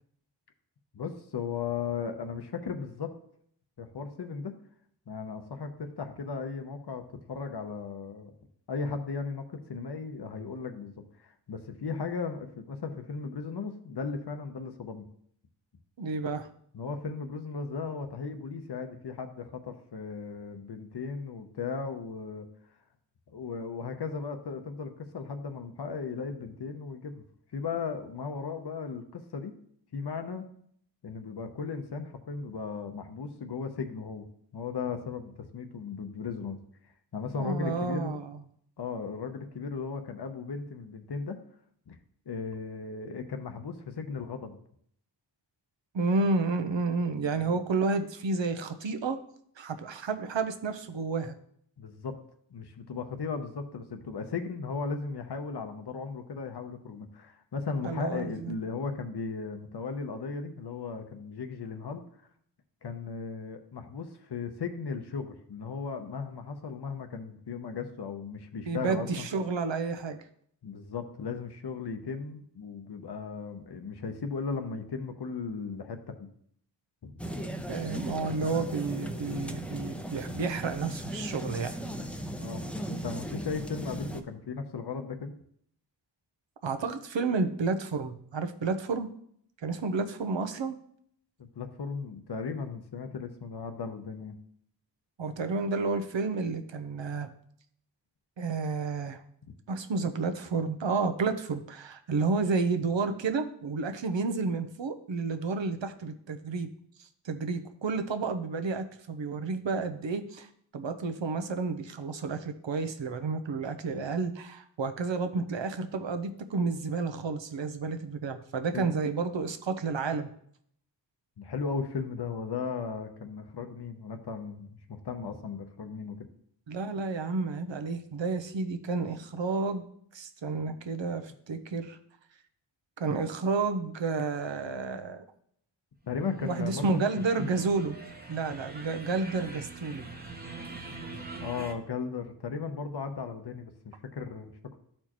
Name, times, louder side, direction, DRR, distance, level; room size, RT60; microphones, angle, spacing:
voice 1, 0.9-3.1 3.8-4.5 5.1-8.3 8.7-10.9 11.2-15.0 16.7-22.5 23.3-27.2 27.5-29.5 29.9-30.4 31.0-34.2 34.5-36.6 37.1-38.2 38.8-41.4 41.9-42.0 42.3-44.6 47.3-47.5 51.8-52.1 52.5-62.0 62.8-69.3 70.6-76.3 77.0-77.1 82.4-85.3 91.4-94.4 118.7-118.8 121.4-126.3 136.0-137.5 141.4-144.8, left 5 dB, 60° left, 7 dB, 0.9 m, -36 dB
voice 2, 16.0-16.5 37.4-38.3 45.9-49.2 49.6-51.4 57.8-58.5 68.7-70.2 77.7-81.7 86.6-89.1 89.6-90.8 95.2-97.3 98.4-99.2 99.7-106.7 107.2-110.5 110.7-120.3 126.7-129.8 130.1-132.0 133.0-135.2 136.4-138.0 138.3-140.0, right 4 dB, 75° right, 7 dB, 0.8 m, -31 dB
sound 1, 77.2-84.2, equal, 5° left, 0.6 m, -37 dB
sound 2, 136.2-141.7, right 3 dB, 20° right, 1.0 m, -44 dB
12.0 x 4.4 x 3.0 m, 0.66 s
wide cardioid pair, 60°, 45 cm